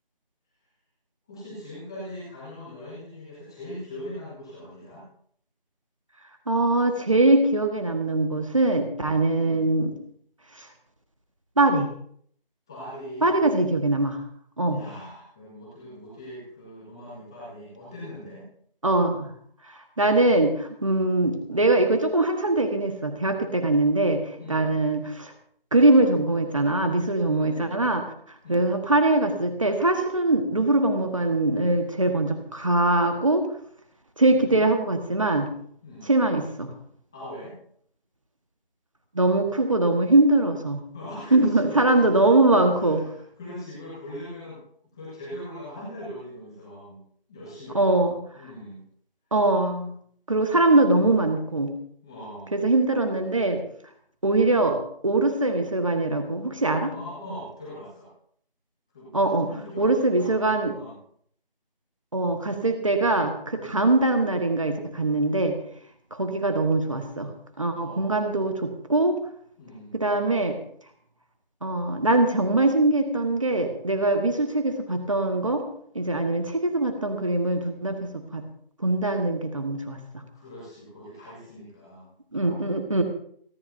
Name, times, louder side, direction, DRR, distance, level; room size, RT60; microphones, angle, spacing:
voice 1, 1.3-5.0 9.3-9.6 12.7-13.5 14.7-18.5 24.4-24.7 27.3-28.0 28.4-28.7 34.3-34.8 35.8-36.1 37.1-37.6 40.9-42.3 42.7-44.6 44.9-47.0 47.3-48.8 52.0-52.6 56.8-58.1 58.9-60.9 67.8-68.5 69.6-69.9 80.3-82.1 82.3-83.0, equal, 5° left, -9 dB, 1.5 m, -41 dB
voice 2, 6.5-9.9 10.6-10.7 11.6-11.9 13.2-14.2 14.6-14.8 18.8-19.3 19.7-24.2 24.5-25.3 25.7-28.0 28.5-33.4 34.2-35.5 36.1-36.7 39.1-40.8 41.3-43.0 47.7-48.2 49.3-49.9 50.3-51.7 52.5-53.6 54.2-56.9 59.1-59.5 59.8-60.7 62.1-65.6 66.1-67.3 67.6-69.1 69.9-70.6 71.6-75.6 75.9-78.4 78.8-80.0 82.3-83.0, right 2 dB, 35° right, 6 dB, 1.4 m, -22 dB
29.0 x 10.5 x 2.7 m, 0.63 s
figure-of-eight pair, 175°, 29 cm